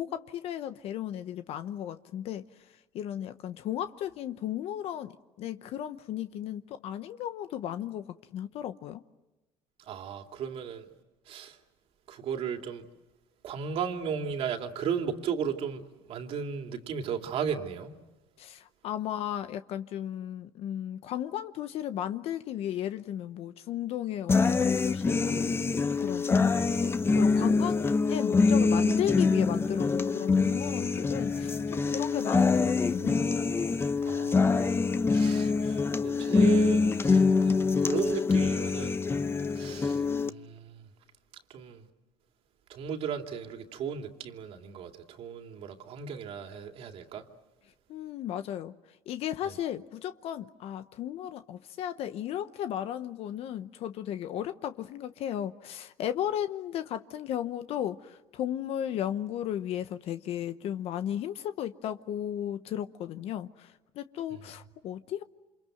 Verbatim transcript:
보호가 필요해서 데려온 애들이 많은 것 같은데 이런 약간 종합적인 동물원의 그런 분위기는 또 아닌 경우도 많은 것 같긴 하더라고요. 아, 그러면은 그거를 좀 관광용이나 약간 그런 목적으로 좀 만든 느낌이 더 강하겠네요. 아마 약간 좀 음, 관광 도시를 만들기 위해 예를 들면 뭐 중동의 어떤 도시라든지 그런 그런 관광의 목적을 만들기 위해 만들어진 그런 동물원들은 좀 그런 게 많은 것 같긴 하더라고요. 제 그런 느낌은 좀 동물들한테 그렇게 좋은 느낌은 아닌 것 같아요. 좋은 뭐랄까 환경이라 해- 해야 될까? 음, 맞아요. 이게 네. 사실 무조건, 아, 동물은 없애야 돼. 이렇게 말하는 거는 저도 되게 어렵다고 생각해요. 에버랜드 같은 경우도 동물 연구를 위해서 되게 좀 많이 힘쓰고 있다고 들었거든요. 근데 또, 음. 어디였지?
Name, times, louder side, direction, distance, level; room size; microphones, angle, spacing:
voice 1, 0.0-9.0 18.4-25.5 26.0-33.3 47.9-48.7 49.1-65.2, left 11 dB, 60° left, 0.9 m, -35 dB
voice 2, 9.8-10.9 11.3-11.6 12.1-12.8 13.4-17.9 34.0-39.0 39.5-40.9 41.5-41.9 42.7-47.2 49.4-49.5, right 7 dB, 60° right, 2.8 m, -35 dB
sound 1, 24.3-40.3, left 4 dB, 20° left, 0.9 m, -25 dB
28.0 x 26.5 x 7.9 m
supercardioid pair, 95°, 11 cm